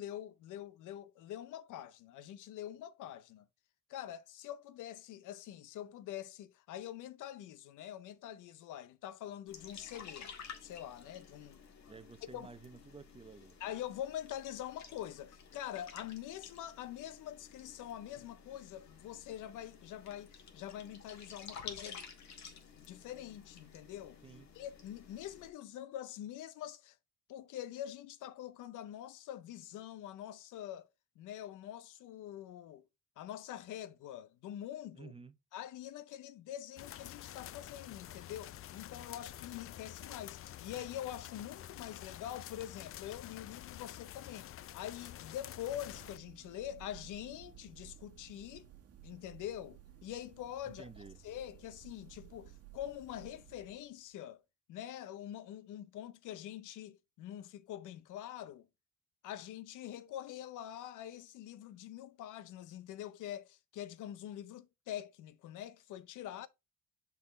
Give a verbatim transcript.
leu, leu, leu, leu uma página. A gente leu uma página. Cara, se eu pudesse, assim, se eu pudesse... Aí eu mentalizo, né? Eu mentalizo lá. Ele tá falando de um celeiro, sei lá, né? De um... E aí você então, imagina tudo aquilo ali. Aí eu vou mentalizar uma coisa. Cara, a mesma, a mesma descrição, a mesma coisa, você já vai, já vai, já vai mentalizar uma coisa diferente, entendeu? E, mesmo ele usando as mesmas... Porque ali a gente está colocando a nossa visão, a nossa, né, o nosso, a nossa régua do mundo uhum. ali naquele desenho que a gente está fazendo, entendeu? Então eu acho que enriquece mais. E aí eu acho muito mais legal, por exemplo, eu li o livro e você também. Aí depois que a gente lê, a gente discutir, entendeu? E aí pode acontecer que assim, tipo, como uma referência, né, uma, um, um ponto que a gente não ficou bem claro, a gente recorrer lá a esse livro de mil páginas, entendeu? Que é, que é, digamos, um livro técnico, né? Que foi tirado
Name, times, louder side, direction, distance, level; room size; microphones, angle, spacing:
voice 1, 0.0-3.4 3.9-10.3 10.6-11.6 12.3-12.5 13.6-22.0 22.8-24.2 24.5-27.0 27.3-30.9 31.2-32.8 33.2-35.1 35.5-48.7 49.0-50.9 51.2-54.4 54.7-58.7 59.2-66.5, left 11 dB, 85° left, 0.7 m, -45 dB
sound 1, 9.5-25.5, left 6 dB, 65° left, 1.7 m, -53 dB
voice 2, 11.9-13.6 24.2-24.5 34.9-35.3 50.6-51.2, right 4 dB, 20° right, 0.7 m, -52 dB
sound 2, 36.8-46.2, left 12 dB, 50° left, 0.4 m, -49 dB
sound 3, 45.0-54.1, right 10 dB, 50° right, 1.2 m, -57 dB
6.4 x 4.1 x 4.0 m
cardioid pair, 90°, 30 cm